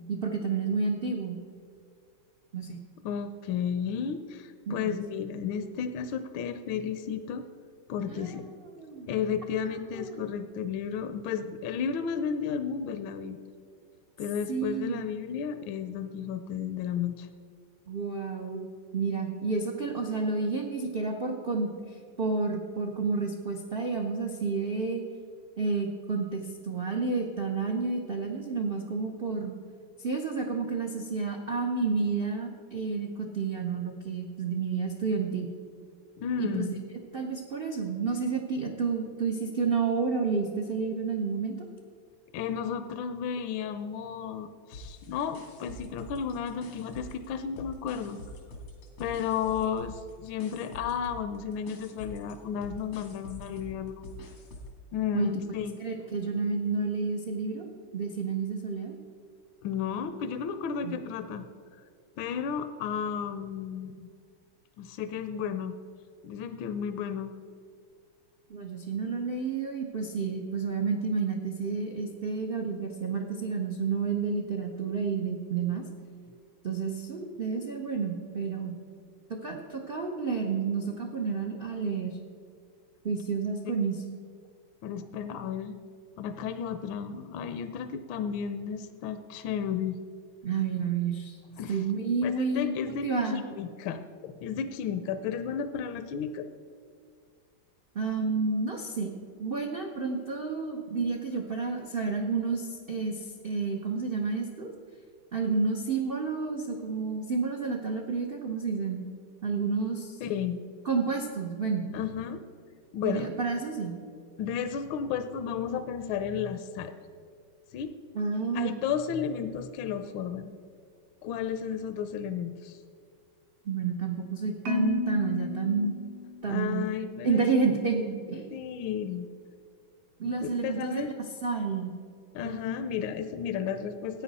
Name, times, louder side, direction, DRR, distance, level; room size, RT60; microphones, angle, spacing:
voice 1, 0.1-1.4 2.5-2.8 4.7-5.0 8.1-8.3 8.6-9.1 9.5-9.7 9.9-10.2 14.5-15.1 17.9-25.0 25.6-29.6 30.0-35.5 36.4-36.7 37.1-41.7 55.1-55.3 55.8-57.7 57.9-58.9 60.8-60.9 68.5-75.8 76.6-78.8 79.3-82.2 83.0-84.0 90.4-91.4 91.7-93.4 97.9-99.1 99.4-104.7 105.3-109.0 109.4-110.2 110.8-111.9 113.0-114.0 118.1-118.7 123.6-126.0 126.4-126.9 127.2-128.5 130.2-131.0 131.4-131.9 132.4-132.6, right 4 dB, 90° right, 2 dB, 0.5 m, -30 dB
voice 2, 3.0-7.5 7.9-8.5 9.1-13.4 14.2-17.3 36.2-36.8 42.3-48.2 49.0-54.0 54.9-55.8 59.6-61.4 62.2-64.1 64.8-65.8 66.2-67.3 84.8-85.8 86.2-90.0 91.6-91.8 92.2-96.5 110.2-110.6 111.9-112.4 112.9-113.3 114.4-116.9 117.7-117.9 118.5-120.5 121.2-122.8 126.5-127.5 128.5-129.3 130.4-131.1 132.3-134.2, left 7 dB, 75° left, 9 dB, 1.3 m, -33 dB
sound 1, 44.7-47.3 47.6-54.8, left 1 dB, 90° left, 2.5 m, -46 dB
Marimba xylophone, 124.7-126.8, left 4 dB, 60° right, 1.3 m, -33 dB
14.0 x 9.0 x 4.1 m, 2.2 s
omnidirectional pair, 2.3 m